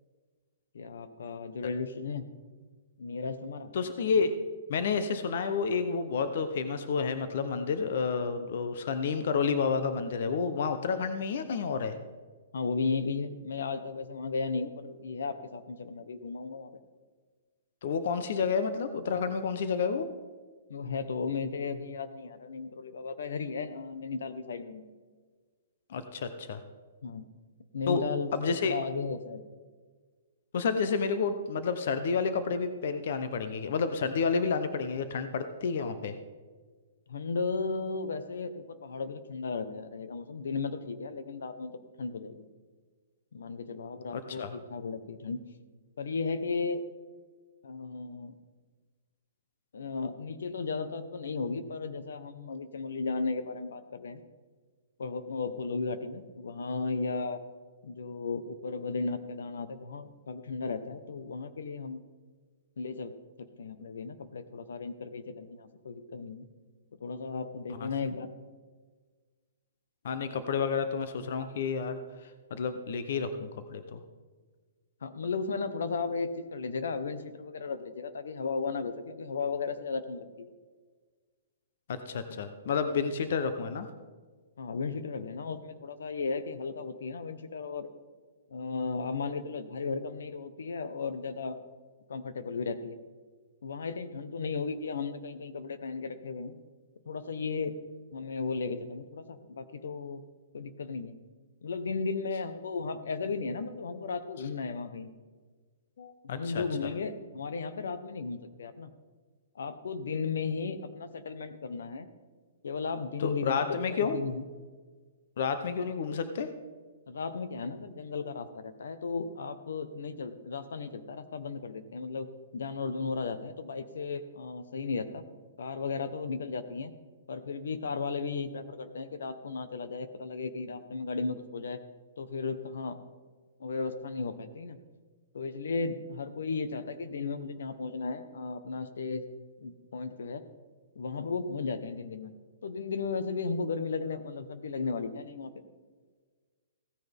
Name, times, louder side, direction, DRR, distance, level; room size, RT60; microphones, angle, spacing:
voice 1, 0.7-2.2 3.0-3.7 4.1-4.3 12.5-16.7 20.7-24.9 27.0-27.2 27.7-29.4 37.1-41.7 42.0-42.4 43.3-45.4 46.0-46.8 47.6-48.4 49.7-54.2 55.0-57.4 57.8-62.0 62.8-66.5 67.0-68.3 75.0-80.5 82.3-82.4 84.6-87.9 88.5-91.6 92.1-93.0 93.6-96.6 97.1-97.7 98.1-100.2 100.5-101.2 101.6-105.1 106.2-108.9 109.5-112.1 112.6-114.4 115.8-115.9 117.1-122.3 122.5-125.2 125.6-126.9 127.3-131.8 132.2-133.0 133.6-134.8 135.3-139.2 139.6-140.4 140.9-142.3 142.6-145.5, left 4 dB, 85° left, 11 dB, 1.1 m, -35 dB
voice 2, 3.7-4.3 4.7-12.0 17.8-20.1 25.9-26.6 27.9-28.1 28.3-28.8 30.5-36.2 44.1-44.5 67.8-67.9 70.0-72.0 72.5-74.0 81.9-83.9 106.0-106.6 113.2-114.2 115.4-116.5, left 5 dB, 50° left, 10 dB, 0.8 m, -30 dB
16.0 x 9.6 x 3.6 m, 1.4 s
hypercardioid pair, 175°, 0 cm